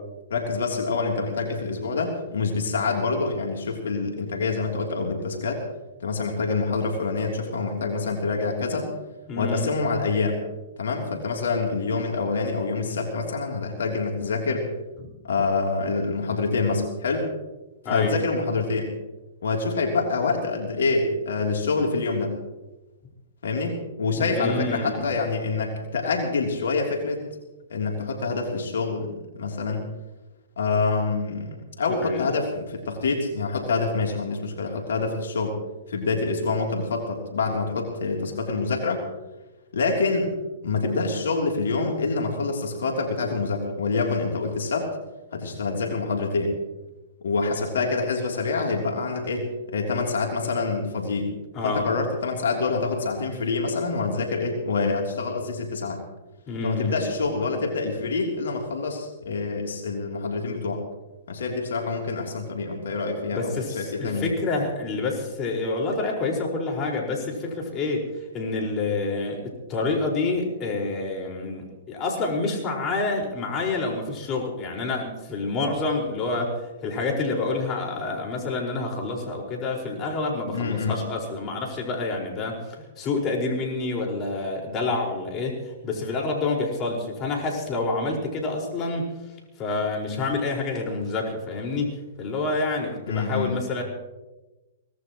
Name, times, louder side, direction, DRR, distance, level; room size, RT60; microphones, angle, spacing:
voice 1, 0.3-5.6 6.0-8.9 9.4-10.4 10.8-14.7 15.2-17.3 17.8-18.9 19.4-22.3 23.4-27.2 27.7-29.9 30.6-35.6 35.9-39.0 39.7-40.4 40.6-44.9 45.3-46.5 47.2-51.3 51.6-56.0 56.6-60.8 61.3-64.3 80.5-81.0 93.1-93.5, left 3 dB, 80° left, 1 dB, 3.3 m, -26 dB
voice 2, 9.3-9.7 17.8-18.2 24.1-25.1 32.0-32.2 51.5-51.8 56.5-57.0 63.3-68.1 68.3-76.5 76.8-85.6 85.8-89.1 89.6-91.9 92.2-93.8, left 3 dB, 30° left, 0 dB, 5.1 m, -28 dB
24.0 x 18.5 x 3.1 m, 1.1 s
hypercardioid pair, 130°, 0 cm